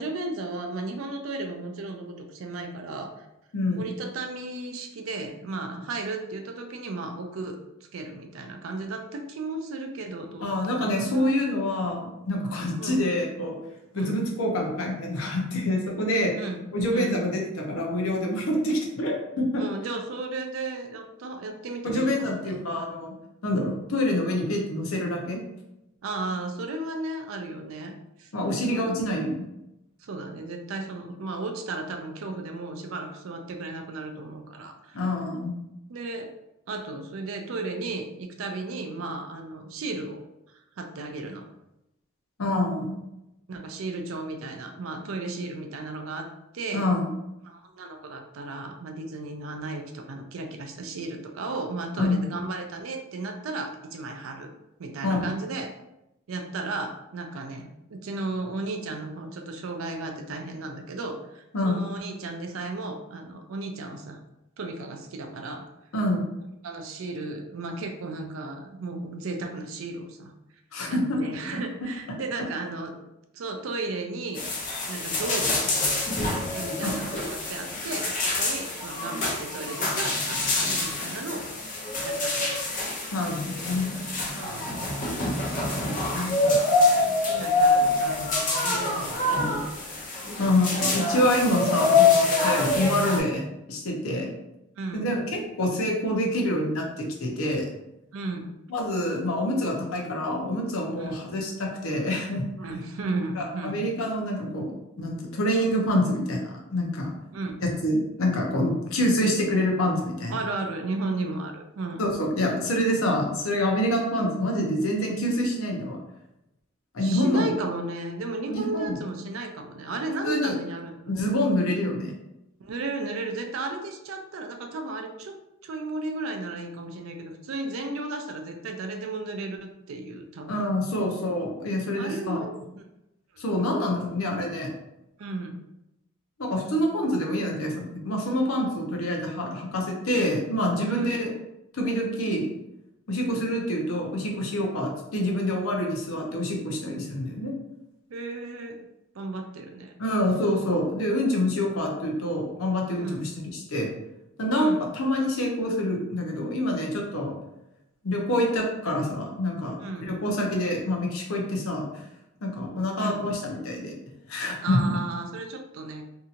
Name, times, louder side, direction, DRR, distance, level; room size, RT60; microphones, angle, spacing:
voice 1, 0.0-3.3 3.8-7.6 7.9-11.4 12.8-13.1 14.0-14.2 16.3-16.6 16.9-17.2 19.6-22.6 26.0-27.9 28.2-28.3 28.7-28.9 30.0-35.0 35.9-36.3 36.7-40.2 40.8-41.4 43.5-46.3 46.5-46.9 47.4-54.5 54.8-55.7 56.3-64.2 64.6-65.6 66.6-70.3 70.9-73.0 73.3-74.4 74.9-75.8 76.5-81.5 82.0-82.6 84.3-84.8 85.5-86.4 87.3-89.5 94.8-95.1 98.1-98.5 101.0-101.2 102.6-103.9 107.3-107.6 110.3-112.1 117.0-121.1 122.6-125.4 125.6-130.7 132.0-132.8 135.2-135.6 140.8-141.2 148.1-148.8 149.1-149.9 152.9-153.3 154.5-154.9 159.8-160.2 163.0-163.2 164.6-166.0, right 3 dB, 75° right, 5 dB, 0.4 m, -34 dB
voice 2, 10.4-13.6 13.9-16.3 16.7-19.6 21.8-23.1 23.4-25.4 28.3-29.5 34.9-35.5 42.4-43.0 46.7-47.1 52.0-52.2 55.0-55.3 61.5-61.8 65.9-66.2 70.7-71.2 76.8-76.9 83.1-84.0 85.9-86.6 90.4-93.4 93.7-94.3 94.9-97.7 98.7-102.5 103.4-104.7 105.0-107.1 107.6-110.4 112.0-116.0 116.9-117.5 118.5-119.0 120.2-120.5 121.1-122.1 130.5-132.4 133.4-134.7 136.4-141.3 141.7-142.5 143.1-147.5 150.0-153.9 154.4-157.3 158.0-161.9 162.4-163.9 164.3-165.0, left 1 dB, 85° left, 0 dB, 0.7 m, -26 dB
sound 1, 74.4-93.2, left 3 dB, 40° left, 0.6 m, -26 dB
2.7 x 2.7 x 2.4 m, 0.89 s
head